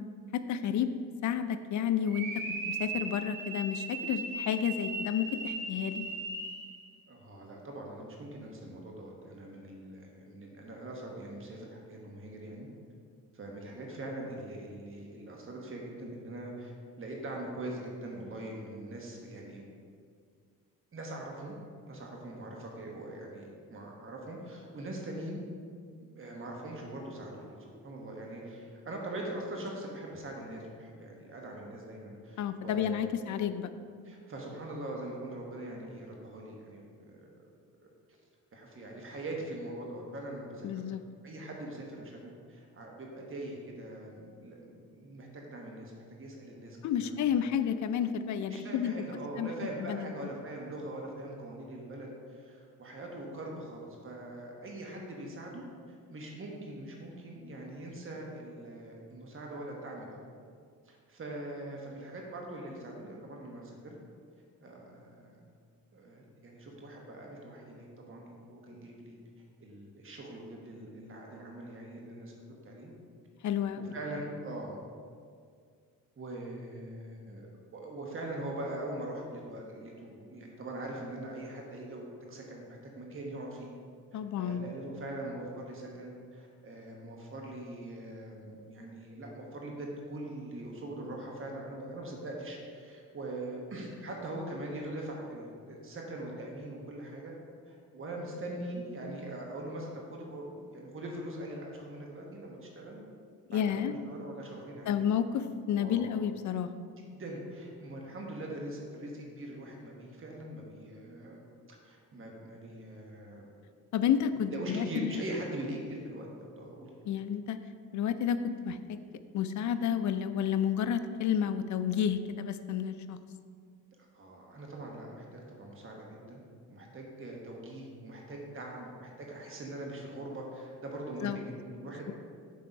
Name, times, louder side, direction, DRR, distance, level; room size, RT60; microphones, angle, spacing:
voice 1, 0.3-0.9 1.2-6.0 32.4-33.7 40.6-41.0 46.8-48.9 49.4-49.5 49.8-50.1 73.4-73.9 84.1-84.6 103.5-103.9 104.9-106.7 113.9-115.2 117.1-117.6 117.9-119.0 119.3-123.2 131.2-131.4, left 8 dB, 55° left, 11 dB, 0.5 m, -31 dB
sound 1, 2.1-6.8, right 3 dB, 65° right, 1.5 m, -37 dB
voice 2, 7.1-12.7 13.3-19.6 20.9-21.5 21.9-25.4 26.0-33.5 34.0-36.8 37.1-37.5 38.5-40.8 41.2-45.9 46.2-46.8 47.0-47.1 48.5-55.6 56.1-60.2 60.8-63.9 64.6-65.4 65.9-69.1 69.6-72.3 72.6-72.9 73.8-74.8 76.2-77.5 77.7-83.7 84.1-97.3 97.7-103.0 103.5-105.1 105.7-106.1 107.1-111.4 111.7-113.5 114.5-116.9 124.0-126.4 126.7-132.1, right 1 dB, 35° right, -1 dB, 1.2 m, -42 dB
5.5 x 3.8 x 5.4 m, 2.1 s
supercardioid pair, 65°, 36 cm